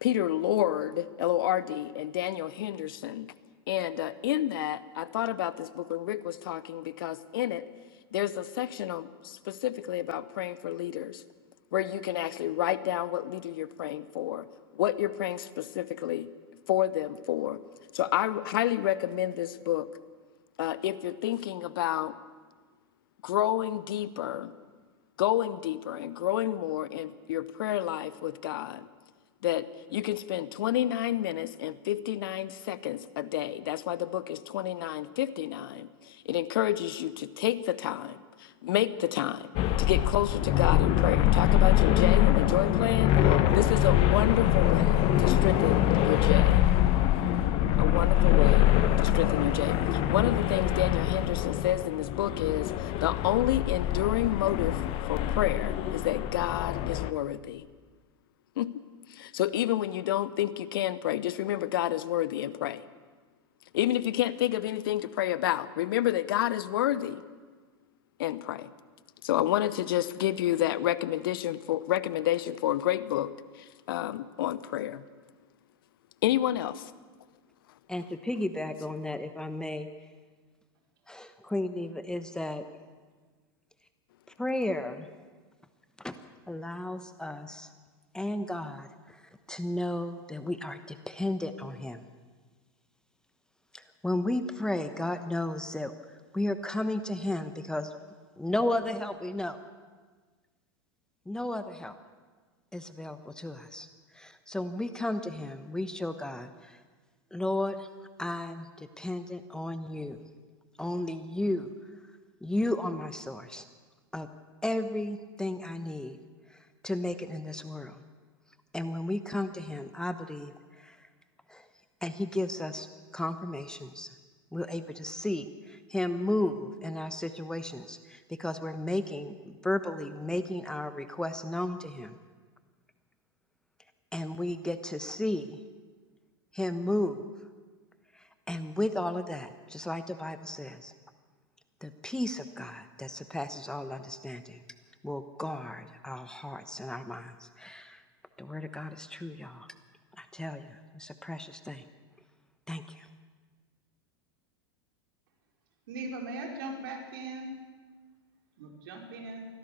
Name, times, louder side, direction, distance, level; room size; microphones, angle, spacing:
voice 1, 0.0-3.3 3.7-7.6 8.1-11.2 11.7-14.5 14.7-16.3 16.7-17.6 17.9-19.9 20.6-22.2 23.2-24.5 25.2-28.9 29.4-39.5 39.8-46.6 47.8-48.7 49.0-54.8 55.1-57.7 58.6-58.7 59.1-62.8 63.7-67.2 68.2-68.7 69.2-75.0 76.2-76.9, left 13 dB, 65° left, 0.8 m, -29 dB
sound 1, 39.6-57.1, left 12 dB, 45° left, 1.0 m, -24 dB
voice 2, 77.9-79.9 81.1-82.6 84.4-85.1 86.0-86.2 86.5-87.7 88.1-89.2 89.5-92.1 93.7-97.9 98.4-99.6 101.3-102.0 102.7-103.9 104.1-106.8 107.3-107.9 108.2-110.2 110.8-111.7 112.4-113.7 114.1-114.3 114.6-116.2 116.5-118.0 118.7-121.1 121.5-121.7 122.0-122.9 123.1-124.1 124.5-132.2 134.1-135.6 136.5-137.2 138.1-140.9 141.8-144.6 145.0-148.0 148.4-149.7 150.2-151.8 152.7-153.1, left 1 dB, 5° left, 1.1 m, -34 dB
voice 3, 155.9-157.5 158.6-159.5, right 2 dB, 60° right, 4.7 m, -39 dB
24.5 x 17.0 x 7.0 m
figure-of-eight pair, 90°, 13 cm